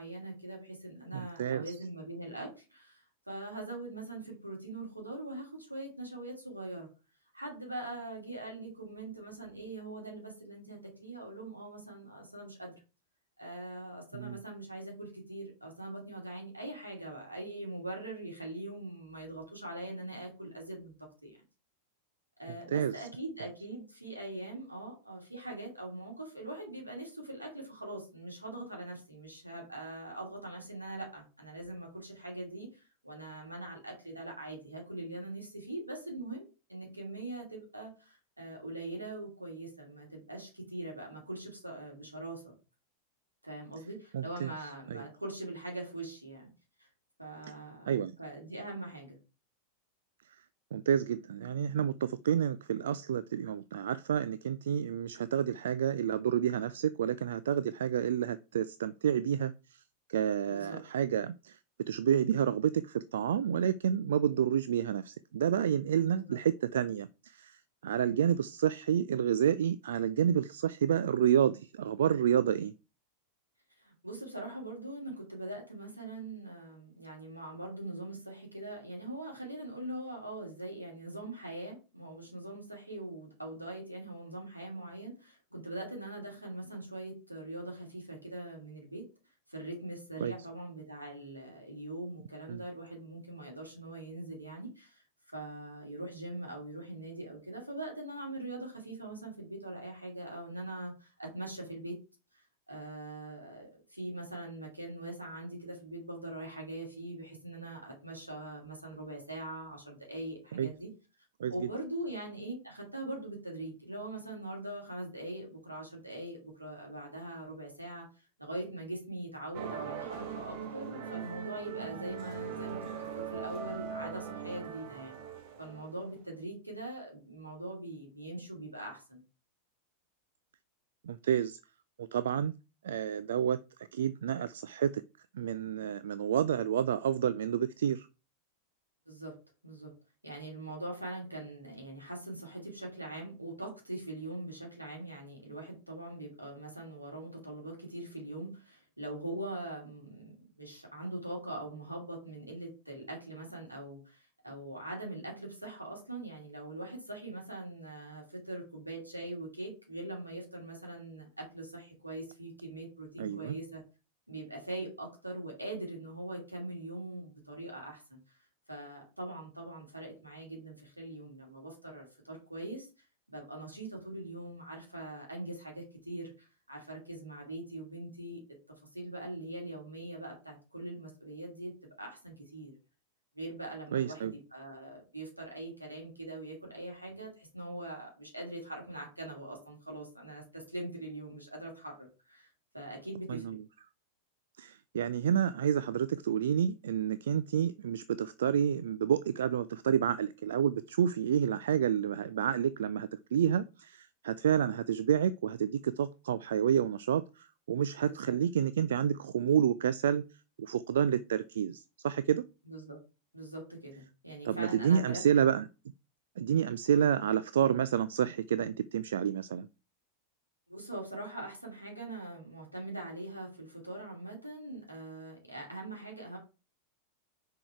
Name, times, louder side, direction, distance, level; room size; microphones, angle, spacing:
voice 1, 0.0-6.9 7.3-12.8 13.4-21.4 22.4-42.5 43.4-46.5 46.8-46.9 47.2-47.9 48.2-49.2 60.5-60.8 66.1-66.4 68.1-68.2 73.8-89.1 89.5-102.0 102.3-110.9 111.5-125.2 125.6-129.2 139.1-139.4 139.6-139.9 140.2-163.8 164.3-168.4 168.7-172.9 173.3-178.4 178.9-181.7 182.0-182.7 183.3-192.5 192.7-193.5 208.1-208.2 212.6-213.0 213.3-215.5 216.9-217.1 220.7-226.4, right 2 dB, 85° right, 2.8 m, -42 dB
voice 2, 1.1-1.6 14.1-14.4 22.5-23.1 44.1-44.5 44.9-45.0 47.9-48.2 50.7-59.8 60.1-61.6 61.9-67.6 67.8-72.7 90.2-90.3 92.5-92.6 110.6-110.7 111.4-111.7 131.0-131.6 132.0-132.5 132.8-135.0 135.3-138.1 163.2-163.5 183.9-184.3 193.3-193.6 194.6-210.3 210.6-212.4 214.4-215.7 216.4-219.7, right 9 dB, 65° right, 0.3 m, -29 dB
sound 1, 119.5-126.1, right 7 dB, 45° right, 1.4 m, -41 dB
6.2 x 4.7 x 4.6 m
figure-of-eight pair, 90°, 0 cm